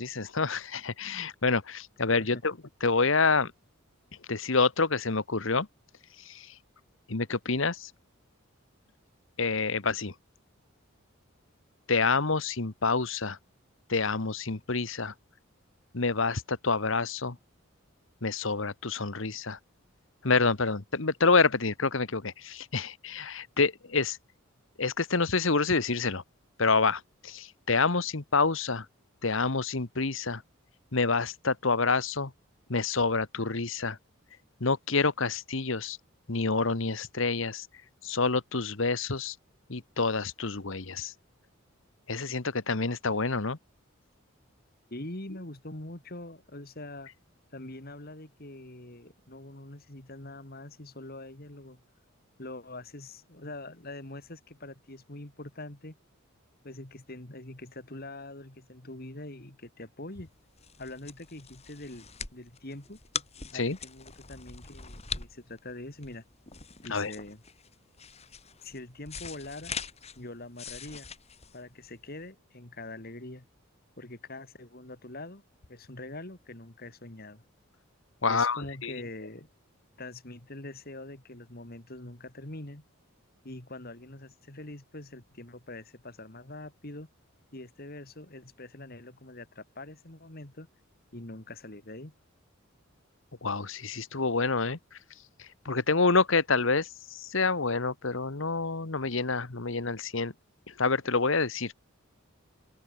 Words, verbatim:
dices, ¿no? Bueno, a ver, yo te, te voy a decir otro que se me ocurrió. Dime qué opinas. Eh, va así. Te amo sin pausa, te amo sin prisa. Me basta tu abrazo, me sobra tu sonrisa. Perdón, perdón, te, te lo voy a repetir, creo que me equivoqué. Te- es, es que este no estoy seguro si decírselo, pero va. Te amo sin pausa, te amo sin prisa. Me basta tu abrazo, me sobra tu risa. No quiero castillos, ni oro ni estrellas, solo tus besos y todas tus huellas. Ese siento que también está bueno, ¿no? Y me gustó mucho, o sea, también habla de que no, no necesitas nada más y solo a ella lo, lo haces, o sea, la demuestras que para ti es muy importante, pues el que esté, en- el que esté a tu lado, el que esté en tu vida y que te apoye. Hablando ahorita que dijiste del, del tiempo, aquí Sí, tengo otro también que, que se trata de eso, mira, a ver. dice, si el tiempo volara, yo lo amarraría para que se quede en cada alegría, porque cada segundo a tu lado es un regalo que nunca he soñado. Wow, Es como sí. que transmite el deseo de que los momentos nunca terminen y cuando alguien nos hace feliz, pues el tiempo parece pasar más rápido y este verso expresa el anhelo como de atrapar ese momento y nunca salir de ahí. Wow, sí, sí estuvo bueno, ¿eh? Porque tengo uno que tal vez sea bueno, pero no, no me llena, no me llena al cien. A ver, te lo voy a decir.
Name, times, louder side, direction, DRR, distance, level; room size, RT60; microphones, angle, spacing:
voice 1, 0.0-2.6 2.8-3.5 4.3-5.7 6.2-6.6 7.1-7.9 9.4-10.1 11.9-13.4 13.9-15.1 15.9-17.4 18.2-19.6 20.2-24.2 24.8-26.2 26.6-28.9 29.2-30.4 30.9-32.3 32.7-34.0 34.6-36.0 36.3-37.7 38.0-39.3 39.7-41.1 42.1-43.6 63.5-63.8 66.9-67.1 78.2-78.9 93.4-94.8 95.4-100.3 100.7-101.7, left 4 dB, 65° left, 1.4 m, -27 dB
voice 2, 44.9-47.1 47.5-51.8 52.4-56.0 56.6-60.3 60.8-63.0 63.5-66.2 66.8-67.4 68.6-69.8 70.2-71.1 71.5-73.5 74.0-75.4 75.7-77.4 78.3-79.5 80.0-82.8 83.4-87.1 87.5-90.7 91.1-92.1, left 2 dB, 45° left, 2.7 m, -44 dB
sound 1, 60.2-72.2, left 6 dB, 30° left, 2.7 m, -42 dB
open air
head